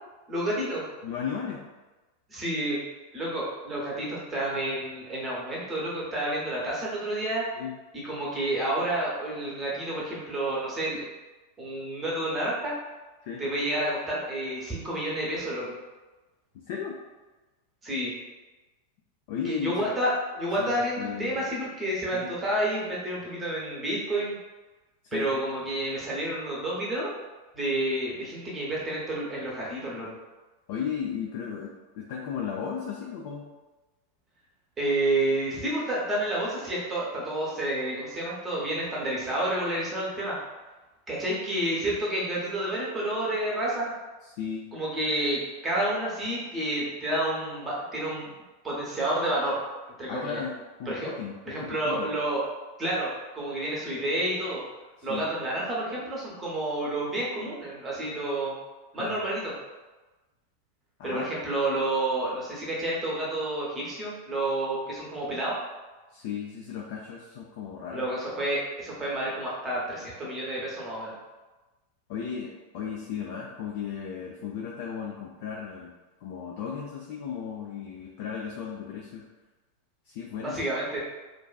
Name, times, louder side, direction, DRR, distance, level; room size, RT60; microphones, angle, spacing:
voice 1, 0.3-0.8 2.3-2.8 3.1-7.5 7.9-11.0 11.6-12.7 13.4-15.8 17.8-18.1 19.4-24.4 25.1-27.1 27.5-30.2 34.8-40.4 41.1-43.9 44.7-48.2 48.6-49.6 50.0-50.4 50.9-51.1 51.5-52.4 52.8-54.6 55.0-58.6 58.9-59.5 61.0-65.6 67.9-71.1 80.4-81.0, right 1 dB, 20° right, -5 dB, 0.8 m, -29 dB
voice 2, 1.0-1.6 7.6-7.7 13.2-13.4 16.7-17.0 19.3-19.9 20.6-21.5 22.1-22.3 25.1-25.3 30.7-33.5 44.4-44.6 50.1-52.1 55.1-55.2 59.0-59.2 61.0-61.3 66.1-68.1 72.1-75.9 76.2-79.2 80.1-80.6, left 7 dB, 50° left, -2 dB, 0.3 m, -35 dB
2.5 x 2.3 x 2.3 m, 1.2 s
figure-of-eight pair, 90°, 0 cm